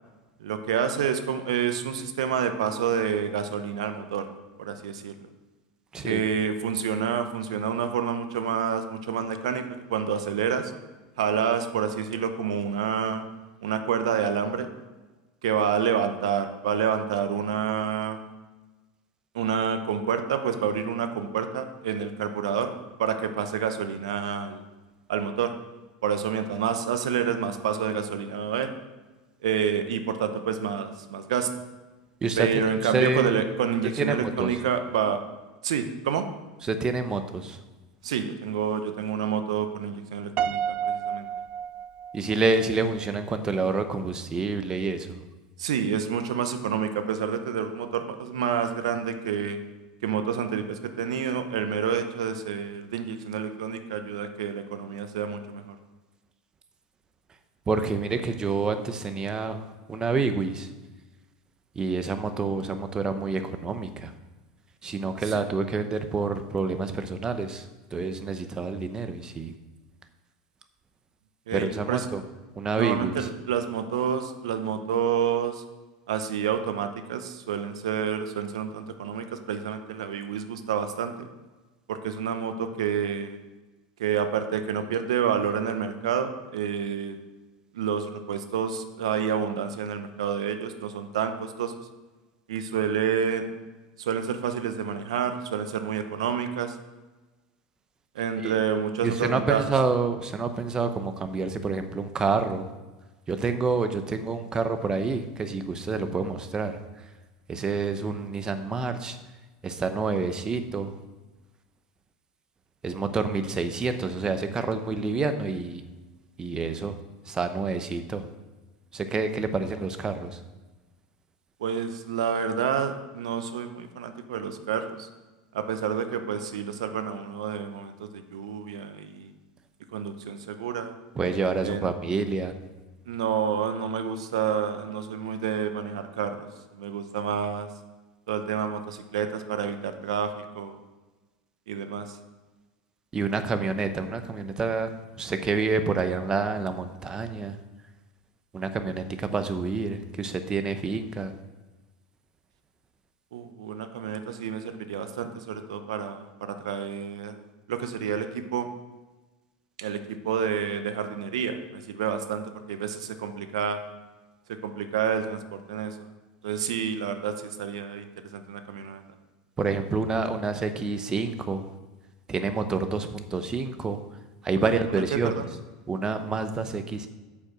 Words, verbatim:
Lo que hace es, como- es un sistema de paso de gasolina al motor, por así decirlo. Sí, Que funciona, funciona de una forma mucho más, mucho más mecánica. Cuando aceleras, jalas, por así decirlo, como una, una cuerda de alambre que va a levantar, va a levantar una, una compuerta, pues va a abrir una compuerta en el carburador para que pase gasolina al, al motor. Por eso mientras más aceleres, más paso de gasolina va a haber, eh, y por tanto pues más, más gasto. y usted Pero tiene, en cambio con, usted, ele- con usted inyección tiene motos, electrónica va... Sí, ¿cómo? usted tiene motos. Sí, yo tengo, yo tengo una moto con inyección electrónica precisamente. Y si le, si le funciona en cuanto al ahorro de combustible y eso. Sí, es mucho más económica, a pesar de tener un motor más más grande que, que motos anteriores que he tenido, el mero hecho de ser de inyección electrónica ayuda a que la economía sea mucho mejor. Porque mire que yo antes tenía una Big Wiz y esa moto, esa moto era muy económica, sino que la tuve que vender por problemas personales, entonces necesitaba el dinero y sí. Pero esa Ok, pero es- moto, una Big normalmente Wiz. las motos, las motos así automáticas suelen ser, suelen ser un tanto económicas, precisamente la B-Wiz gusta bastante, porque es una moto que, que aparte de que no pierde valor en el mercado, eh, los repuestos hay abundancia en el mercado de ellos, no son tan costosos y suelen, suelen ser fáciles de manejar, suelen ser muy económicas, Y, entre y muchas usted otras no ha ventajas. pensado, usted no ha pensado como cambiarse, por ejemplo, un carro. Yo tengo, yo tengo un carro por ahí que si gusta se lo puedo mostrar. Ese es un Nissan March, está nuevecito, es motor mil seiscientos, o sea, ese carro es muy liviano y, y eso, está nuevecito. ¿Sé qué, qué le parecen los carros? Pues la verdad no soy muy fanático de los carros, a pesar de que pues sí lo salvan a uno de momentos de lluvia y, y conducción segura. Puede llevar a su Eh, familia. no, no me gusta, no soy muy de manejar carros, me gusta más todo el tema de motocicletas para evitar tráfico y demás. Y una camioneta, una camioneta, usted que vive por allá en la, en la montaña, una camionetica para subir, que usted tiene finca. Uh, una camioneta sí me serviría bastante, sobre todo para, para traer lo que sería el equipo, el equipo de, de jardinería. Me sirve bastante porque a veces se complica, se complica el transporte en eso. Entonces sí, la verdad sí estaría interesante una camioneta. Por ejemplo, una, una C X cinco, tiene motor dos punto cinco, hay varias ¿Una qué, perdón? versiones, una Mazda C X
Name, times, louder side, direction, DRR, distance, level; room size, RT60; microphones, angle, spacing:
voice 1, 0.4-4.3 4.6-5.1 6.0-10.7 11.2-13.3 13.6-14.7 15.4-18.2 19.3-22.7 23.0-24.6 25.1-25.5 26.0-28.7 29.4-31.5 32.4-35.2 35.6-36.3 38.0-41.3 45.6-49.6 50.0-55.7 71.5-72.1 72.8-75.6 76.1-81.3 81.9-83.4 84.0-87.2 87.7-91.8 92.5-93.5 94.0-96.7 98.1-99.7 121.6-125.1 125.5-129.3 129.9-130.9 131.6-131.9 133.1-137.7 138.3-140.8 141.7-142.2 153.3-157.4 157.7-158.7 159.8-163.8 164.5-166.1 166.4-169.0 174.6-175.5, right 8 dB, 85° right, 9 dB, 0.8 m, -28 dB
voice 2, 32.8-33.4 34.0-34.5 36.7-37.6 42.1-45.2 57.7-59.6 59.9-60.7 61.8-64.1 64.8-69.5 71.5-72.2 72.6-73.1 98.4-98.6 99.0-102.7 103.3-106.8 107.5-109.2 109.6-110.9 112.8-115.8 116.4-117.0 117.3-118.2 118.9-120.4 131.1-132.5 143.1-144.9 145.2-147.6 148.5-151.3 169.6-171.6 172.3-174.0 174.4-175.3 175.9-177.1, right 4 dB, 25° right, 9 dB, 0.8 m, -28 dB
Piano, 40.4-42.6, right 9 dB, 40° right, 0.3 m, -30 dB
8.3 x 5.5 x 6.1 m, 1.2 s
supercardioid pair, 105°, 3 cm